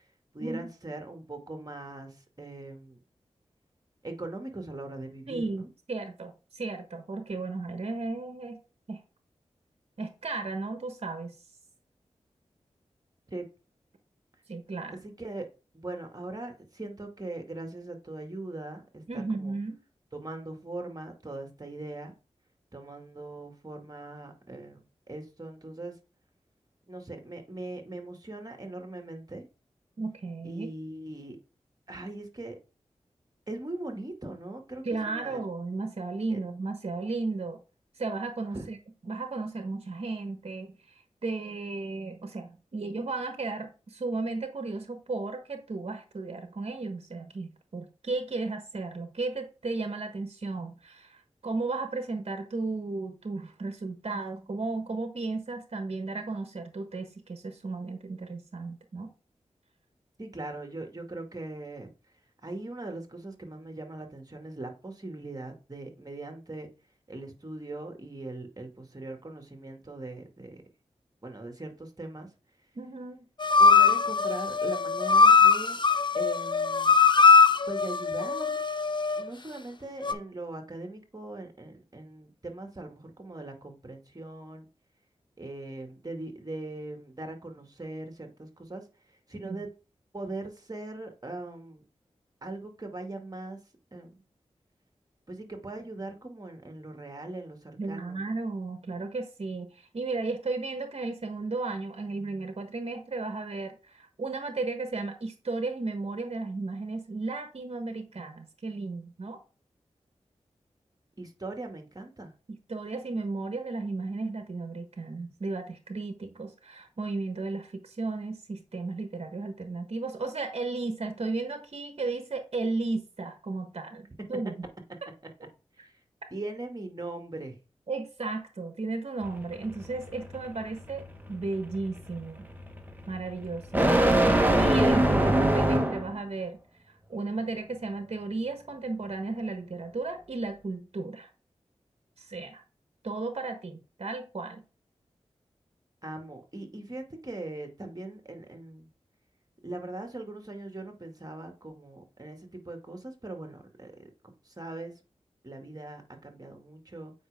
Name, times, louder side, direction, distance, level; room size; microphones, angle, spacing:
voice 1, 0.3-3.0 4.0-5.7 13.3-13.4 14.9-15.5 15.7-19.6 20.1-22.2 22.7-25.9 26.9-29.4 30.4-31.4 31.9-32.6 33.5-35.4 36.3-36.4 38.5-38.6 60.2-61.9 62.4-66.7 67.1-70.6 71.2-72.3 73.6-75.8 76.1-77.0 77.7-78.6 79.2-84.7 85.4-88.8 89.3-89.7 90.1-91.8 92.4-93.6 93.9-94.1 95.3-98.4 111.2-112.3 125.8-125.9 126.3-127.6 146.0-148.9 149.6-153.9 154.5-154.9 155.4-157.1, right 2 dB, 35° right, 2.2 m, -40 dB
voice 2, 5.3-8.6 8.9-9.0 10.0-11.4 14.5-15.0 19.1-19.8 30.0-30.7 34.8-37.6 38.0-38.8 39.1-40.8 41.2-59.1 72.7-73.2 89.4-89.6 97.8-109.4 112.7-124.7 127.9-131.0 131.3-132.4 133.1-134.2 134.6-136.6 137.1-141.3 142.2-142.6 143.0-144.6, right 3 dB, 60° right, 1.2 m, -34 dB
sound 1, 73.4-79.3 80.0-80.1, left 5 dB, 40° left, 0.6 m, -21 dB
sound 2, 129.2-136.2, right 1 dB, 15° right, 1.4 m, -25 dB
7.8 x 5.3 x 3.6 m
cardioid pair, 45°, 12 cm